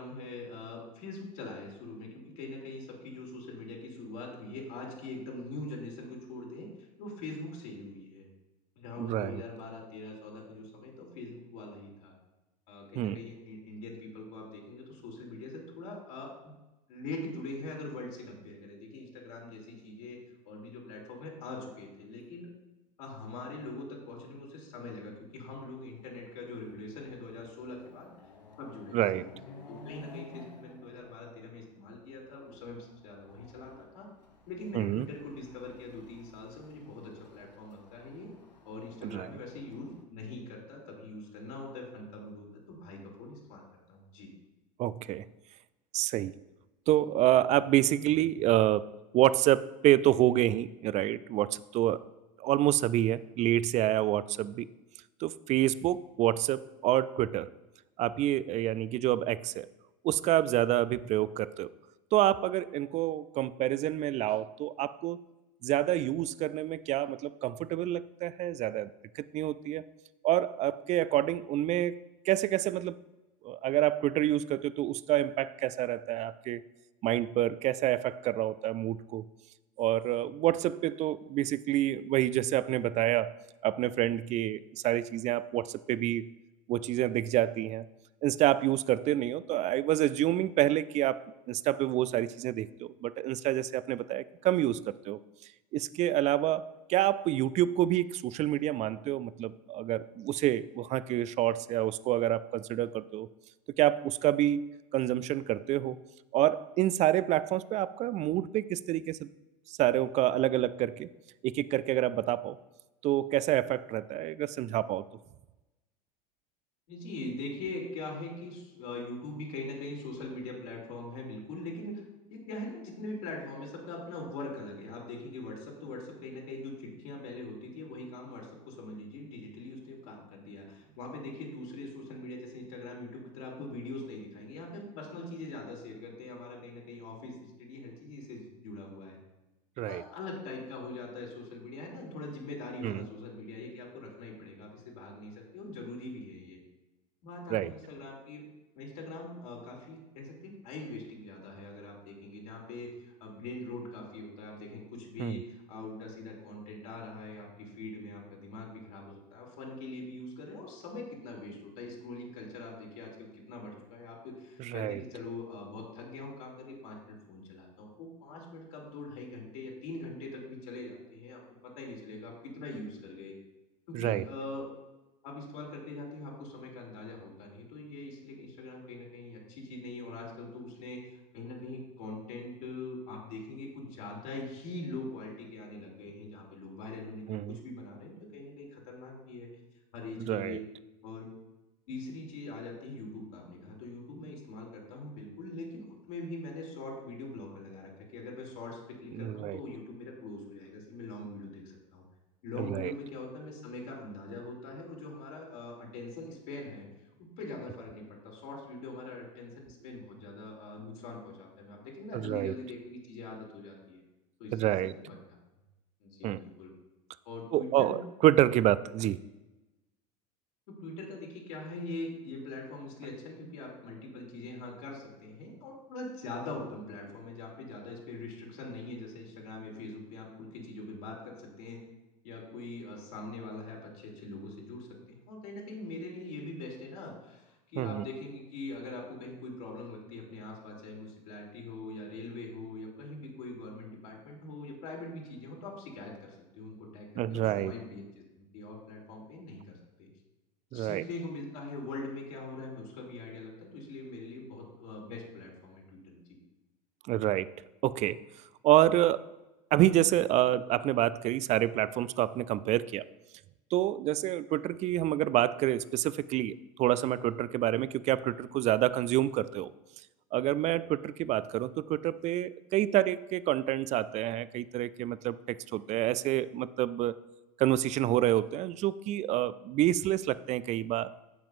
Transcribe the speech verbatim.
नाम है अ, फेसबुक चलाया शुरू में क्योंकि कहीं न कहीं सबकी जो सोशल मीडिया की शुरुआत हुई है, आज की एकदम न्यू जनरेशन को छोड़ दें, तो फेसबुक से ही हुई है। जहाँ वो राइट। दो हज़ार बारह, तेरह, चौदह का जो समय था, फेसबुक वाला ही था। अ, कहीं न हुँ, कहीं इ इंडियन पीपल को आप देखेंगे तो सोशल मीडिया से थोड़ा अ, लेट जुड़े हैं अगर वर्ल्ड से कंपेयर करें। देखिए इंस्टाग्राम जैसी चीज़ें और भी जो प्लेटफ़ॉर्म है आ चुके थे, लेकिन अ, हमारे लोगों तक पहुँचने में उसे समय लगा क्योंकि हम लोग इंटरनेट का जो रेवोल्यूशन है दो हज़ार सोलह के बाद, तब जुड़े हैं। राइट। तो कहीं न कहीं फेसबुक मैंने दो हज़ार बारह तेरह में इस्तेमाल किया था, उस समय मैं सबसे ज़्यादा वही चलाता था। लेकिन मैंने हुँ, ट्विटर को डिस्कवर किया दो तीन साल से और मुझे बहुत अच्छा प्लेटफ़ॉर्म लगता है ये और इंस्टाग्राम भी राइट। वैसे यूज़ नहीं करता, कभी यूज़ करना होता है, फन का मूड होता है, तो भाई का फ़ोन इस्तेमाल करता हूँ। जी। ओके, सही। तो अ, आप बेसिकली अ, व्हाट्सएप पे तो हो गए ही, राइट? व्हाट्सएप तो ऑलमोस्ट सभी है, लेट से आया व्हाट्सएप भी। तो फेसबुक, व्हाट्सएप और ट्विटर, आप ये यानी कि जो अब एक्स है, उसका आप ज़्यादा अभी प्रयोग करते हो। तो आप अगर इनको कंपैरिज़न में लाओ, तो आपको ज़्यादा यूज़ करने में क्या मतलब कंफर्टेबल लगता है, ज़्यादा दिक्कत नहीं होती है? और आपके अकॉर्डिंग उनमें कैसे-कैसे मतलब अ, अगर आप ट्विटर यूज़ करते हो तो उसका इम्पैक्ट कैसा रहता है आपके माइंड पर? कैसा इफ़ेक्ट कर रहा होता है मूड को? और व्हाट्सएप पे तो बेसिकली वही जैसे आपने बताया, अपने फ्रेंड के सारी चीज़ें आप व्हाट्सएप पे भी वो चीज़ें दिख जाती हैं। इंस्टा आप यूज़ करते नहीं हो, तो आई वाज़ अस्यूमिंग पहले कि आप इंस्टा पे वो सारी चीज़ें देखते हो, बट इंस्टा जैसे आपने बताया कि कम यूज़ करते हो। इसके अलावा क्या आप यूट्यूब को भी एक सोशल मीडिया मानते हो? मतलब अगर उसे वहाँ के शॉर्ट्स या उसको अगर आप कंसिडर करते हो, तो क्या आप उसका भी कंज़म्पशन करते हो? और इन सारे प्लेटफ़ॉर्म्स पे आपका मूड पे किस तरीके से सारों का अलग-अलग करके, एक-एक करके अगर आप बता पाओ, तो कैसा इफ़ेक्ट रहता है? अगर समझा पाओ तो? जी, देखिए क्या है कि स अ, यूट्यूब भी कहीं न कहीं सोशल मीडिया प्लेटफ़ॉर्म है बिल्कुल, लेकिन ये क्या है ना जितने भी प्लेटफ़ॉर्म है सबका अपना वर्क अलग है। आप देखेंगे व्हाट्सएप तो व्हाट्सएप कहीं न कहीं जो चिट्ठियाँ पहले होती थी, वही काम व्हाट्सएप को समझ लीजिए डिजिटली उसने काम कर दिया। वहाँ पे देखिए दूसरे सोशल मीडिया जैसे इंस्टाग्राम, यूट्यूब की तरह आपको वीडियोज़ नहीं दिखाएँगे। यहाँ पे हम पर्सनल चीज़ें ज़्यादा शेयर करते हैं, हमारा कहीं न कहीं ऑफ़िस, स्टडी हर चीज़ इससे जुड़ा हुआ है। थोड़ा राइट। अलग टाइप का हो जाता है सोशल मीडिया, है ना? थोड़ा ज़िम्मेदारी वाला हुँ, सोशल मीडिया ये कि आपको रखना ही पड़ेगा, आप इससे भाग नहीं सकते और ज़रूरी भी है ये। बात आती है राइट। इंस्टाग्राम की। इंस्टाग्राम अ, काफ़ी कह सकते हैं टाइम वेस्टिंग ज़्यादा है अगर आप देखेंगे जहाँ पे अ, ब्रेन रोट काफ़ी होता है। आप देखेंगे कुछ भी हुँ, अ, उल्टा-सीधा कंटेंट आ रहा है आपकी फीड में, आपका दिमाग भी खराब हो सकता है। आप फन के लिए भी यूज़ कर रहे हैं और समय कितना वेस्ट होता है। स्क्रॉलिंग कल्चर आप देखिए आजकल कितना बढ़ चुका है। आप कहते हैं कि राइट। चलो अ, बहुत थक गया हूँ काम करके पाँच मिनट फ़ोन चलाता हूँ। वो पाँच मिनट कब दो ढाई घंटे या तीन घंटे तक भी चले जाते हैं, आपको पता ही नहीं चलेगा आप कितना यूज़ कर गए। क्योंकि राइट। अ आप इस्तेमाल करते जाते हैं, आपको समय का अंदाज़ा होता नहीं। तो ये इसलिए इंस्टाग्राम कहीं न कहीं अच्छी चीज़ नहीं है और आजकल तो उसने कहीं न कहीं कंटेंट आप देखेंगे कुछ ज़्यादा ही लो क्वालिटी के आने लग गए हैं, जहाँ पे लोग वायरल होने के लिए हुँ, कुछ भी बना रहे हैं, तो कहीं न कहीं खतरनाक भी है हर ऐज के लिए। राइट। और तीसरी चीज़ आ जाती है यूट्यूब का आपने कहा, तो यूट्यूब मैं इस्तेमाल करता हूँ बिल्कुल, लेकिन उसमें भी मैंने शॉर्ट वीडियो ब्लॉकर लगा रखा है कि अगर मैं शॉर्ट्स पे क्लिक करता हूँ, तो राइट, यूट्यूब मेरा क्लोज़ हो जाएगा, सिर्फ़ मैं लॉन्ग वीडियो देख सकता हूँ। लॉन्ग वीडियो में राइट। क्या होता है, हमें समय का अंदाज़ा होता है और जो हमारा अ, अटेंशन स्पैन है, उसपे ज़्यादा फ़र्क नहीं पड़ता। शॉर्ट्स वीडियो हमारा अटेंशन स्पैन बहुत ज़्यादा अ, नुकसान पहुँचाता है। मैं आप देखेंगे ना जल्दी-जल्दी राइट, देखने की चीज़ें आदत हो जाती है, तो इस चीज़ से राइट। बच जाता हूँ। जी, हुँ, बिल्कुल। और तो ट्विटर अ, ट्विटर की बात जी। तो ट्विटर का देखिए क्या है ये ये प्लेटफ़ॉर्म इसलिए अच्छा है क्योंकि आप मल्टीपल चीज़ें यहाँ कर सकते हैं और थोड़ा ज़्यादा ओपन प्लेटफ़ॉर्म है जहाँ पे ज़्यादा इस पे रिस्ट्रिक्शन नहीं है जैसे इंस्टाग्राम या फ़ेसबुक पे आप खुल के चीज़ों पे बात कर सकते हैं या कोई अ, सामने वाला है आप अच्छे-अच्छे लोगों से जुड़ सकते हैं और कहीं न कहीं मेरे लिए ये भी बेस्ट है ना कि हुँ, आप हुँ, देखेंगे कि अगर आपको कहीं कोई प्रॉब्लम लगती है अपने आस-पास चाहे म्युनिसिपैलिटी हो या रेलवे हो या कहीं भी कोई गवर्नमेंट डिपार्टमेंट हो या प्राइवेट भी चीज़ें हो तो आप शिकायत कर सकते हो उनको टैग करके और राइट, सुनवाई बड़ी अच्छे से होती है और प्लेटफ़ॉर्म पे नहीं कर सकते। सीखने राइट। को मिलता है, वर्ल्ड में क्या हो रहा है, हमें उसका भी आइडिया लगता है, तो इसलिए मेरे लिए बहुत अ, बेस्ट प्लेटफ़ॉर्म है ट्विटर। जी। Right, okay. और अभी जैसे अ, आपने बात करी सारे प्लेटफ़ॉर्म्स को आपने कंपेयर किया। तो जैसे ट्विटर की हम अगर बात करें स्पेसिफ़िकली थोड़ा-सा मैं ट्विटर के बारे में क्योंकि आप ट्विटर को ज़्यादा कंज़्यूम करते हो। अगर मैं ट्विटर की बात करूँ तो ट्विटर पे कई तरह के कंटेंट्स आते हैं, कई तरह के मतलब टेक्स्ट होते हैं, ऐसे मतलब कन्वर्सेशन हो रहे होते हैं जो कि अ, बेसलेस लगते हैं कई बार।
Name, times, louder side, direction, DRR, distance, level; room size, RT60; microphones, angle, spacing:
voice 1, 0.0-6.7 7.0-8.3 8.7-12.1 12.7-16.5 16.9-20.2 20.4-22.5 23.0-28.1 28.6-34.1 34.5-38.3 38.6-44.3 116.9-122.0 122.3-139.2 139.8-146.6 147.2-148.5 148.7-173.3 173.9-174.7 175.2-181.0 181.3-189.5 189.9-190.7 191.0-191.3 191.9-202.0 202.4-206.9 207.2-214.0 214.4-215.4 216.0-216.7 217.2-218.0 219.0-219.1 220.7-231.8 232.2-248.0 248.4-250.1 250.7-256.4, left 2 dB, 60° left, -1 dB, 2.8 m, -43 dB
voice 2, 9.0-9.4 13.0-13.2 28.9-29.2 34.7-35.1 39.0-39.3 44.8-45.2 45.9-46.3 46.9-48.9 49.1-52.0 52.4-54.7 55.2-57.5 58.0-59.7 60.0-61.7 62.1-65.2 65.6-68.9 69.1-69.9 70.2-72.0 72.3-73.0 73.4-76.6 77.0-79.2 79.8-83.4 83.6-86.3 86.7-87.9 88.2-91.2 91.5-95.2 95.7-103.3 103.8-106.0 106.3-109.3 109.7-111.1 111.4-112.6 113.0-115.0 139.8-140.0 142.8-143.0 147.5-147.7 155.2-155.4 164.6-165.0 173.9-174.2 187.3-187.5 190.3-190.6 199.1-199.6 202.6-202.9 212.1-212.5 214.5-214.9 216.2-216.4 217.5-218.0 218.2-219.2 237.8-238.1 247.2-247.7 250.7-251.0 257.1-257.5 257.8-258.2 258.6-259.3 259.7-263.0 263.7-269.7 270.3-277.2 277.6-281.1, right 14 dB, 35° right, 18 dB, 0.4 m, -28 dB
Chatter / Car passing by / Motorcycle, 26.0-26.1 26.5-40.0, left 3 dB, 80° left, 1.1 m, -54 dB
16.0 x 5.8 x 2.6 m, 1.0 s
figure-of-eight pair, 80°, 21 cm